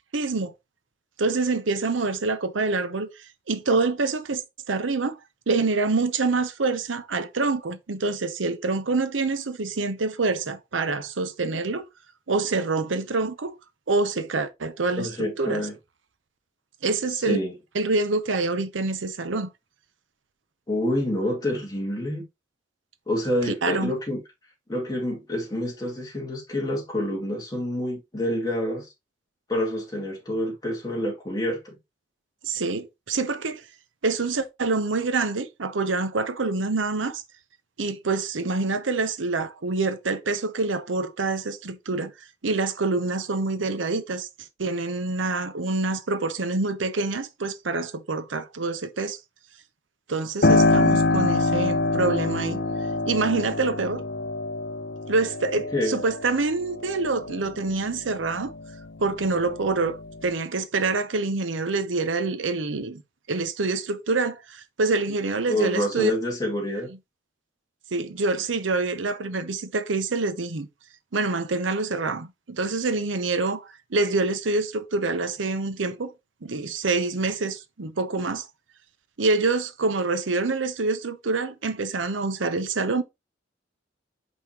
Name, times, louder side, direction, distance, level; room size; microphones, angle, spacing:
voice 1, 0.1-0.5 1.2-3.1 3.5-4.4 4.7-5.2 5.5-11.9 12.3-13.5 13.9-15.1 15.4-15.6 16.8-17.4 17.7-19.5 23.5-23.9 32.4-33.6 34.0-37.2 37.8-42.1 42.4-44.3 44.6-49.2 50.1-52.6 53.1-54.0 55.1-58.5 59.0-60.0 60.2-63.0 63.3-66.1 67.9-70.7 71.1-76.1 76.4-78.5 79.2-83.0, right 3 dB, 85° right, 0.8 m, -26 dB
voice 2, 15.0-15.8 17.1-17.5 20.7-22.2 23.1-24.2 24.7-28.9 29.5-31.7 55.7-56.0 65.5-66.9, left 1 dB, 20° left, 2.4 m, -27 dB
Piano, 50.4-58.9 59.3-60.3, left 2 dB, 55° left, 0.7 m, -25 dB
6.2 x 5.5 x 2.9 m
head